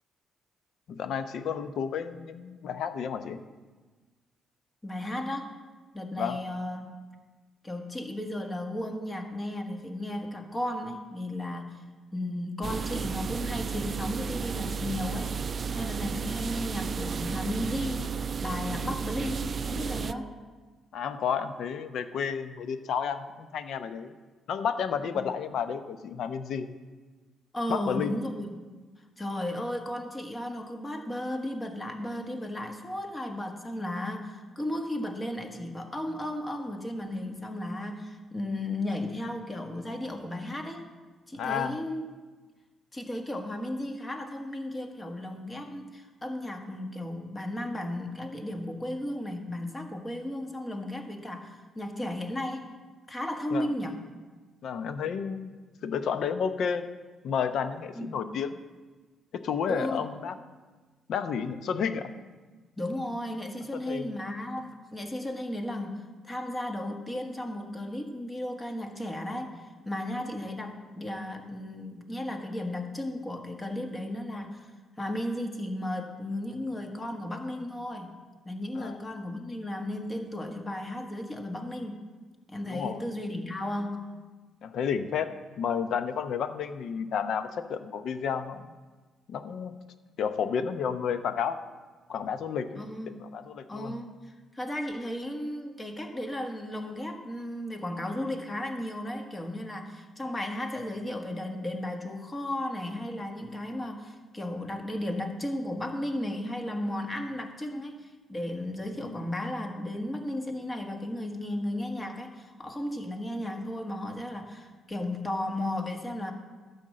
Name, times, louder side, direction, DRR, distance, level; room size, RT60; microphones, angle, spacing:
voice 1, 0.9-3.4 6.2-6.4 20.9-24.1 24.5-26.7 27.7-28.1 41.4-41.8 53.5-53.7 54.6-55.5 55.8-56.9 57.2-58.6 59.3-60.3 61.1-62.1 63.7-64.1 78.7-79.0 82.7-83.0 84.6-85.3 85.6-88.7 89.3-89.7 90.2-91.5 92.1-94.0 109.0-109.2, left 7 dB, 70° left, 10 dB, 0.7 m, -31 dB
voice 2, 4.8-5.5 5.9-6.9 7.6-11.8 12.1-15.4 15.7-18.1 18.4-20.4 27.5-28.6 29.2-40.9 41.3-42.0 42.9-52.7 53.1-54.0 57.9-58.2 59.7-60.1 62.8-74.7 75.0-78.2 78.4-82.1 82.5-84.0 92.8-93.2 93.7-116.3, left 1 dB, 20° left, 4 dB, 1.5 m, -34 dB
sound 1, 12.6-20.1, right 6 dB, 45° right, 0.3 m, -33 dB
12.0 x 5.2 x 7.6 m, 1.3 s
cardioid pair, 90°, 0 cm